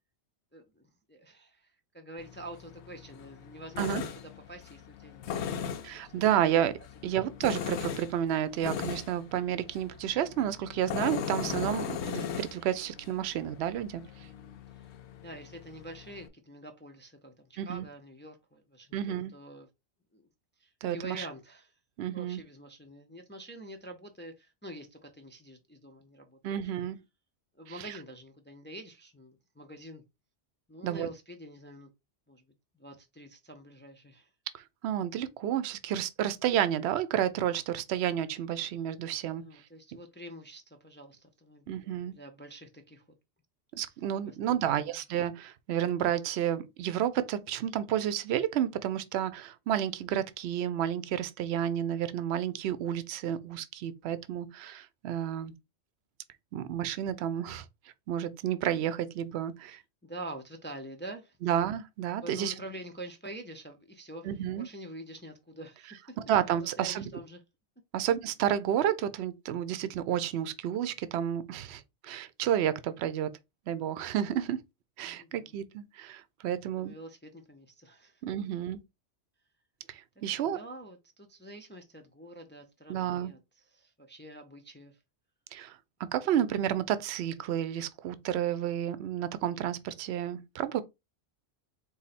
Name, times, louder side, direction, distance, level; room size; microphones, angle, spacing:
voice 1, 0.5-4.1 4.5-6.1 7.1-7.2 13.9-14.9 15.1-19.7 20.1-20.3 20.6-21.7 22.1-26.7 27.6-30.0 30.7-31.9 32.3-32.4 32.7-34.3 39.4-43.0 44.2-45.0 56.5-57.0 59.7-61.5 62.2-66.2 66.6-67.4 75.1-75.6 76.8-78.2 80.5-83.4 83.7-85.0, right 1 dB, 15° left, 0.4 m, -47 dB
Tools, 2.2-16.3, left 7 dB, 75° left, 0.8 m, -39 dB
voice 2, 5.8-6.8 7.0-14.0 17.6-17.9 18.9-19.3 20.8-21.3 22.0-22.4 26.4-27.0 27.8-27.9 30.8-31.1 34.8-39.4 41.7-42.2 43.7-55.5 56.5-57.6 58.1-59.8 61.4-62.5 64.2-64.7 66.3-67.1 67.9-73.3 73.7-74.6 75.0-77.0 78.2-78.8 79.9-80.6 82.9-83.3 85.5-85.8 86.1-90.8, right 10 dB, 70° right, 0.8 m, -31 dB
4.2 x 2.6 x 4.0 m
omnidirectional pair, 1.2 m